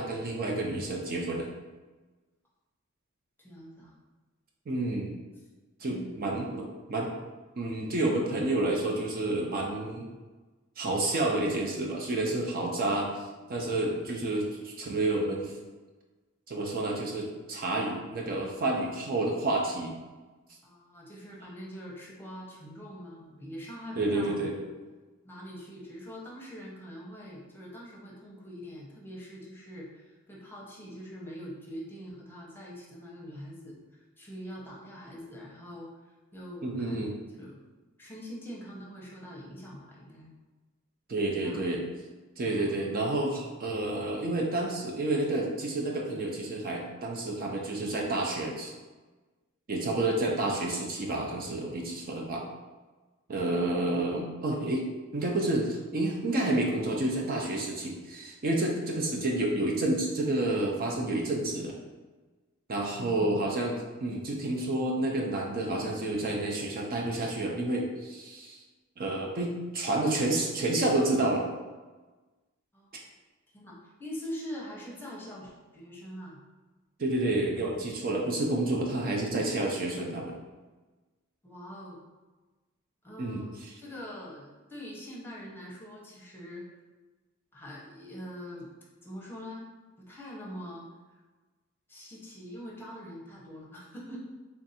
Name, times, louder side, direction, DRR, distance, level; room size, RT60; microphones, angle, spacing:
voice 1, 0.0-1.5 4.7-5.1 5.8-7.1 7.6-10.1 10.8-13.1 13.5-15.5 16.5-19.9 24.0-24.5 36.6-37.1 41.1-41.8 42.4-48.7 49.7-52.4 53.3-54.9 55.1-61.8 62.7-63.7 64.0-68.6 69.0-71.5 77.0-80.3 83.2-83.4, right 2 dB, 40° right, 0 dB, 0.5 m, -29 dB
voice 2, 3.4-4.0 5.9-6.3 20.6-24.5 25.2-33.8 34.2-35.9 36.3-37.6 38.0-40.3 41.4-41.6 42.5-43.0 53.4-54.0 63.0-63.5 72.7-72.9 73.5-76.4 81.4-82.0 83.0-86.6 87.5-88.7 89.0-89.7 90.0-90.9 91.9-94.2, equal, 10° left, -4 dB, 0.8 m, -43 dB
3.5 x 2.5 x 4.1 m, 1.2 s
head